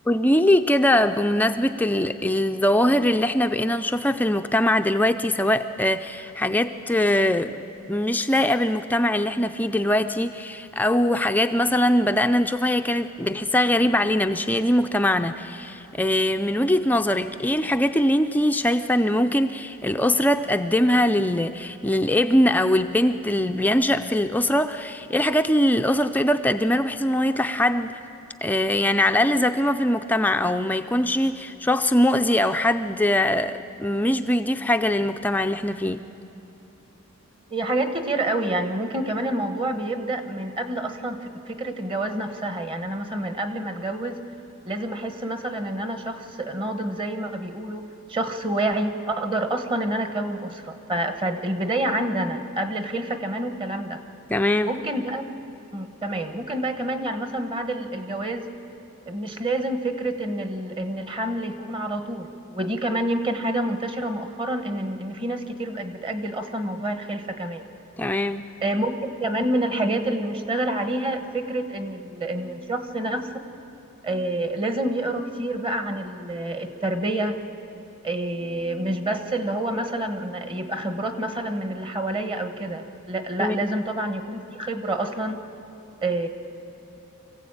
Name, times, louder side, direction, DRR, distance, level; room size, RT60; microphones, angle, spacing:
voice 1, 0.1-7.6 7.9-27.9 28.4-36.0 54.3-54.7 68.0-68.4 83.4-83.7, left 1 dB, 10° left, 8 dB, 0.4 m, -22 dB
voice 2, 37.5-44.2 44.6-54.0 54.6-55.2 55.7-58.5 59.1-67.7 68.6-73.4 74.0-77.4 78.0-85.4 86.0-86.3, right 1 dB, 25° right, 7 dB, 1.2 m, -28 dB
24.5 x 15.5 x 8.8 m, 2.9 s
head